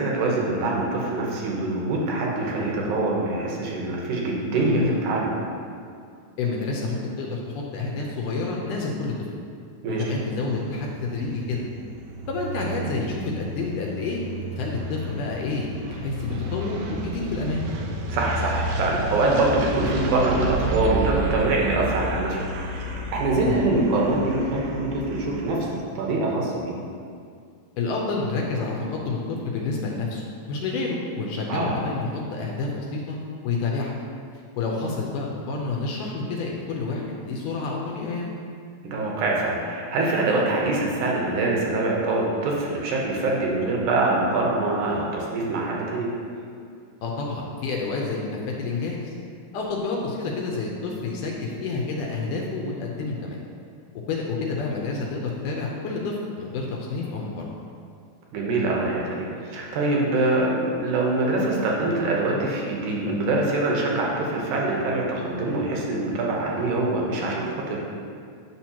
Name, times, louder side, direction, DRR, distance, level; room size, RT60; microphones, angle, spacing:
voice 1, 0.0-5.3 9.8-10.0 18.1-22.7 23.1-26.7 31.5-31.8 38.8-46.1 58.3-67.8, right 2 dB, 70° right, -2 dB, 2.3 m, -24 dB
voice 2, 6.4-9.1 10.0-11.7 12.3-14.3 14.5-17.7 23.5-23.6 27.8-30.2 30.5-33.2 33.4-33.9 34.6-38.3 47.0-49.1 49.5-53.4 54.1-57.4, left 3 dB, 75° left, -2 dB, 2.1 m, -29 dB
sound 1, 10.2-25.8, right 2 dB, 90° right, 2.4 m, -32 dB
9.3 x 5.9 x 2.9 m, 2.3 s
omnidirectional pair, 4.0 m